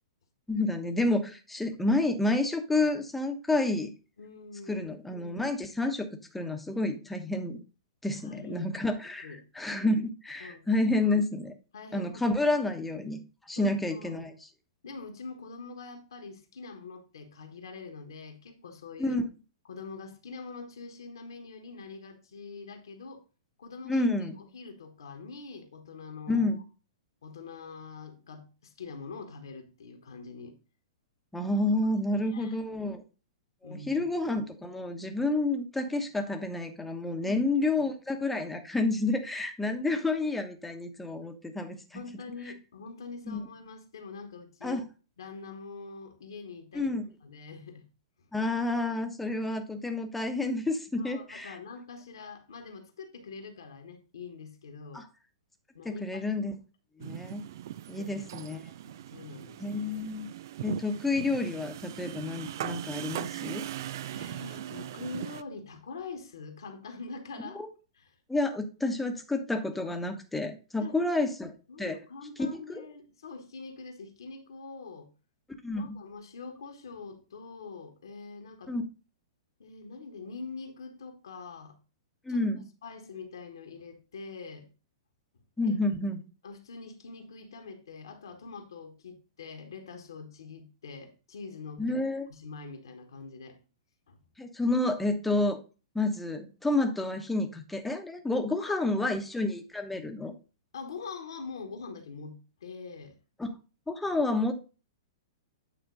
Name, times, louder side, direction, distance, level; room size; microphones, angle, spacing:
voice 1, 0.5-3.9 4.7-6.1 6.3-7.6 8.0-11.5 11.9-13.2 13.5-14.3 19.0-19.2 23.9-24.4 26.3-26.6 31.3-33.0 33.6-42.0 43.3-43.4 44.6-44.8 46.7-47.0 48.3-51.6 54.9-55.0 55.8-56.5 57.0-57.4 57.9-58.6 59.6-60.3 60.6-63.6 67.5-67.7 68.3-72.0 72.4-72.8 75.6-76.0 78.7-78.8 82.2-82.7 85.6-86.2 91.8-92.3 94.4-95.6 95.9-100.3 103.4-103.5 103.9-104.5, left 2 dB, 5° left, 1.1 m, -29 dB
voice 2, 4.2-4.8 8.2-8.7 9.2-9.4 10.4-10.6 11.7-12.2 12.7-12.8 13.6-14.2 14.8-19.2 19.6-23.2 23.6-24.1 24.4-26.6 27.2-30.6 31.8-32.6 33.6-33.9 37.2-37.9 41.9-44.8 45.2-46.9 47.2-47.9 51.0-55.1 55.7-56.2 57.0-57.2 58.0-58.3 58.8-59.7 64.1-67.6 68.0-68.1 70.8-71.1 71.7-75.1 75.7-78.7 79.6-81.8 82.3-82.4 82.8-84.7 85.6-85.7 86.4-92.0 92.3-93.6 94.1-94.2 98.6-99.1 100.7-103.1, left 4 dB, 65° left, 1.5 m, -44 dB
sound 1, 57.0-65.4, right 12 dB, 55° right, 0.4 m, -40 dB
8.8 x 4.3 x 3.9 m
figure-of-eight pair, 110°, 2 cm